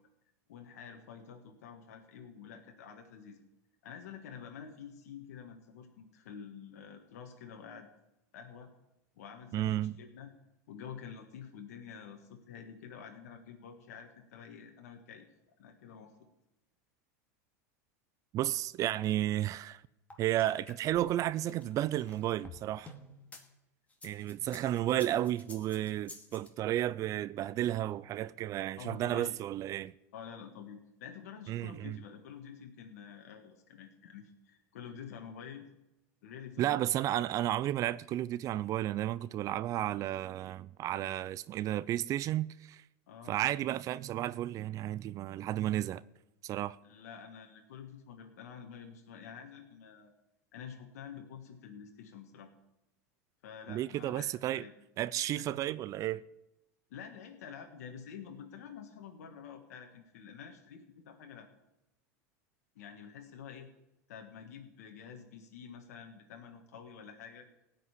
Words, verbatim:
ونحارب فايتات وبتاع ومش عارف ايه، ولا كانت قعدات لذيذه. انا عايز اقول لك انا بامانه في سين كده ما تنساهوش، كنت في التراس كده وقاعد قهوه وعامل سندوتش امم جبنه، والجو كان لطيف والدنيا الصوت هادي كده، وقاعدين نلعب جيم بابجي، عارف انت بقى ايه، انا متكيف، انا كده مبسوط. بص يعني، هي كانت حلوه كل حاجه، بس هي كانت بتبهدل الموبايل بصراحه. يعني بتسخن الموبايل قوي، وبطاريه بتبهدلها وحاجات كده، يعني مش اه عارف ده ده انا بس طبيعي. ولا ايه. اه لا لا طبيعي. لا انت مجربتش كول اوف ديوتي بقى؟ امم كول اوف ديوتي يمكن آه، اغلس كمان يعني. كول اوف ديوتي على الموبايل غالي لا بس صعب. انا انا انا عمري ما لعبت كول اوف ديوتي على الموبايل، انا دايما كنت بلعبها على على اسمه ايه ده، بلاي ستيشن. اه فعادي بقى، فاهم، صباح الفل يعني، عادي ما لحد ما نزهق بصراحه. لا انا كول اوف ديوتي ما جربت، انا مش يعني عايز اقول لك ما- انا مش مقتنع بكونسبت البلاي ستيشن بصراحه، فلا ليه كده ما بس؟ لعبتش طيب عادي. لعبت فيفا طيب ولا ايه؟ لا لعبت العاب يعني، بس ايه بتلعب مع اصحابك بره بقى وبتاع، لكن في ال- ان انا اشتريه في البيت او حاجه لا. يعني بحس اللي هو ايه، طب ما اجيب جهاز بي سي مثلا بتمنه قوي ولا حاجه،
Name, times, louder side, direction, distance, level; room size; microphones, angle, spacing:
voice 1, 0.5-3.4 3.8-7.9 8.3-8.7 9.2-10.3 10.7-15.3 15.6-16.2 28.8-29.3 30.1-35.7 36.2-36.9 43.1-43.6 46.8-50.1 50.5-52.5 53.4-54.7 55.3-55.8 56.9-61.5 62.7-63.7 64.1-67.5, left 7 dB, 75° left, 1.6 m, -48 dB
voice 2, 9.5-10.0 18.3-19.8 20.2-22.9 24.0-29.9 31.5-32.0 36.6-42.8 43.3-46.0 46.4-46.8 53.7-54.7 55.0-56.2, right 13 dB, 40° right, 0.4 m, -32 dB
sound 1, 20.1-23.4 23.9-26.5, left 2 dB, 15° left, 2.1 m, -51 dB
16.5 x 5.5 x 9.8 m
hypercardioid pair, 105°, 9 cm